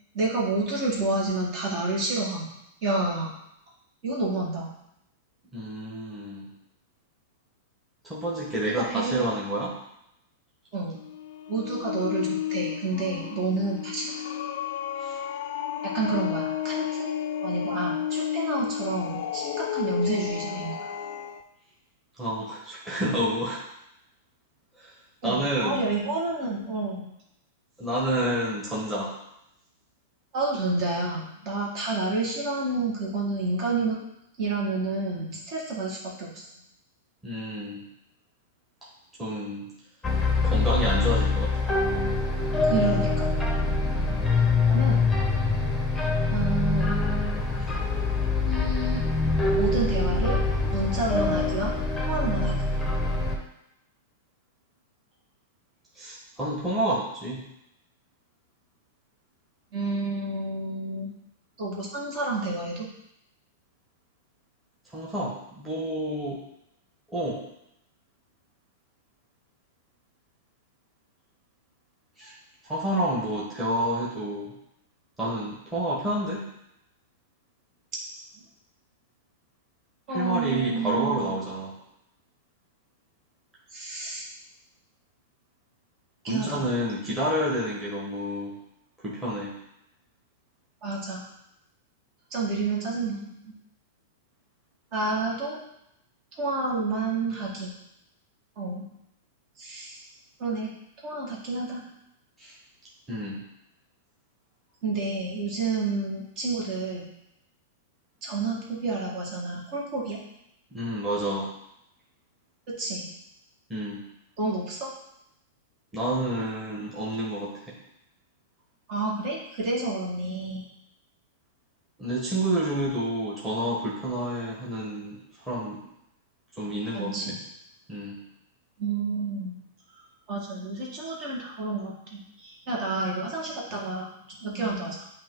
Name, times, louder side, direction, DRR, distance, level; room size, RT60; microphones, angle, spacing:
voice 1, 0.1-2.5 2.8-3.3 4.0-4.7 8.7-9.3 10.7-11.0 11.5-14.1 15.8-17.1 17.4-20.9 25.2-27.1 30.3-34.0 34.4-36.5 42.6-43.3 44.7-45.1 46.3-47.0 48.4-49.0 49.6-50.4 50.7-51.7 52.0-52.7 59.7-61.1 61.6-62.9 80.1-81.4 83.7-84.2 86.2-86.6 90.8-91.3 92.3-93.6 94.9-95.6 96.4-97.7 98.6-98.9 99.6-100.0 100.4-100.7 101.0-101.9 104.8-107.1 108.2-110.2 112.7-113.1 114.4-114.9 118.9-120.6 126.9-127.4 128.8-129.5 130.3-135.0, right 3 dB, 45° right, -3 dB, 1.9 m, -29 dB
voice 2, 5.5-6.5 8.0-9.8 15.0-15.2 22.2-23.6 24.8-24.9 25.2-25.9 27.8-29.2 37.2-37.8 39.2-39.7 40.4-41.6 55.9-57.4 64.9-66.4 67.1-67.4 72.2-72.3 72.6-74.5 75.2-76.4 80.1-81.7 86.2-88.5 89.0-89.5 102.4-102.5 103.1-103.4 110.7-111.5 113.7-114.0 115.9-117.8 122.0-125.2 125.5-125.8 126.6-127.1 127.9-128.2, right 1 dB, 10° right, -7 dB, 1.5 m, -29 dB
sound 1, 10.9-21.4, left 10 dB, 65° left, 0.4 m, -32 dB
sound 2, 40.0-53.4, left 3 dB, 5° left, 1.0 m, -24 dB
8.4 x 2.9 x 3.9 m, 0.81 s
hypercardioid pair, 140°, 0 cm